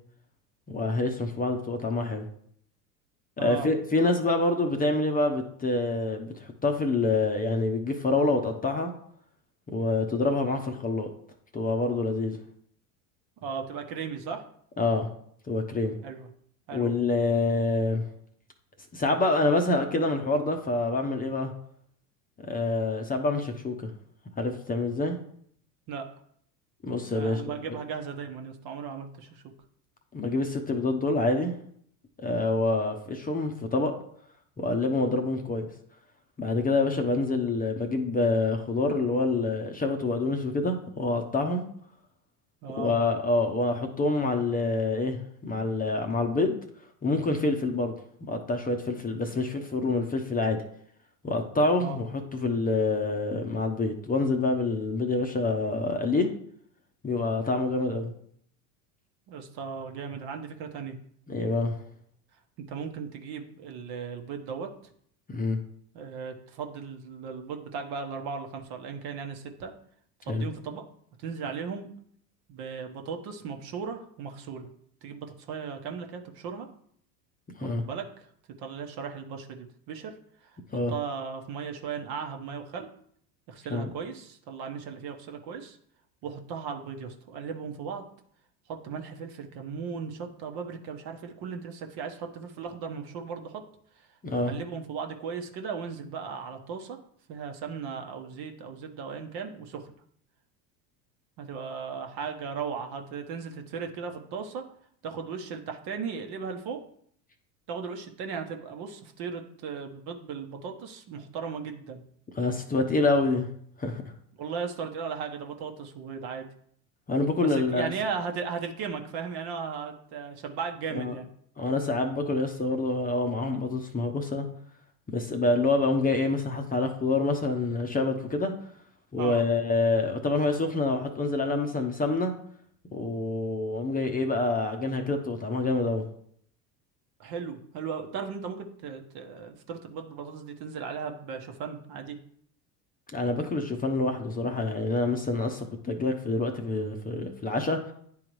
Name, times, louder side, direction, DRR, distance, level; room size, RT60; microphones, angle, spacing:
voice 1, 0.7-2.2 3.4-8.9 9.7-11.1 11.5-12.4 14.8-15.1 15.5-16.0 16.7-18.0 18.9-21.5 22.4-23.9 24.4-25.2 26.8-27.4 30.1-31.5 32.2-33.9 34.6-35.6 36.4-41.6 42.8-46.6 47.0-47.9 48.3-50.6 51.2-56.3 57.0-58.1 61.3-61.8 65.3-65.6 70.3-70.5 77.6-77.8 80.7-80.9 83.7-83.9 94.2-94.5 112.4-113.5 113.8-114.0 117.1-117.9 120.9-121.1 121.6-124.5 125.1-128.5 129.1-132.3 132.9-136.1 143.1-147.9, left 2 dB, 20° left, 4 dB, 0.8 m, -27 dB
voice 2, 3.4-3.7 13.4-14.4 16.0-16.3 16.7-16.9 25.9-26.0 27.1-29.4 42.6-42.9 51.8-52.0 59.3-61.0 62.7-64.9 65.9-69.7 70.3-70.9 71.2-71.9 72.5-74.7 75.0-76.7 77.8-78.0 78.6-80.1 80.4-80.6 80.9-82.9 83.5-85.8 86.2-88.1 88.7-93.6 94.0-94.1 94.5-97.0 97.3-99.9 101.4-104.6 105.0-106.8 107.7-112.0 114.4-116.5 117.4-121.3 129.2-129.4 137.2-142.2, right 6 dB, 50° right, 4 dB, 1.1 m, -36 dB
10.0 x 3.7 x 3.1 m, 0.65 s
hypercardioid pair, 85°, 47 cm